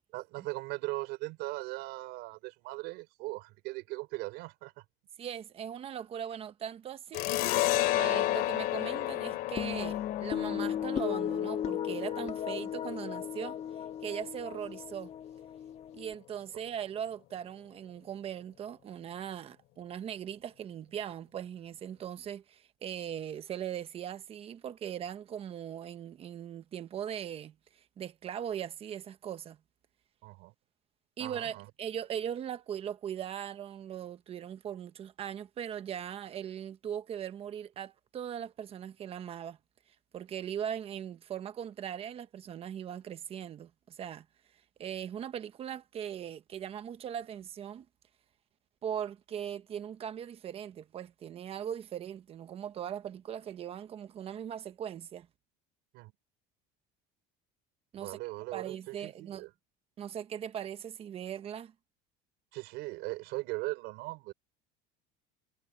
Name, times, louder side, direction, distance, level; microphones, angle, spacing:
voice 1, 0.1-4.7 7.7-8.0 30.2-30.5 31.2-31.7 55.9-56.1 57.9-59.5 62.5-64.3, right 21 dB, 65° right, 4.2 m, -39 dB
voice 2, 5.2-7.3 7.9-13.6 14.0-15.1 15.9-29.6 31.2-39.6 40.1-44.3 44.8-47.9 48.8-55.3 57.9-58.2 58.5-59.5 60.0-61.7, right 9 dB, 30° right, 1.1 m, -39 dB
sound 1, 7.1-14.3, left 16 dB, 55° left, 2.5 m, -33 dB
sound 2, 9.6-16.1, left 9 dB, 35° left, 1.5 m, -36 dB
cardioid pair, 170°, 19 cm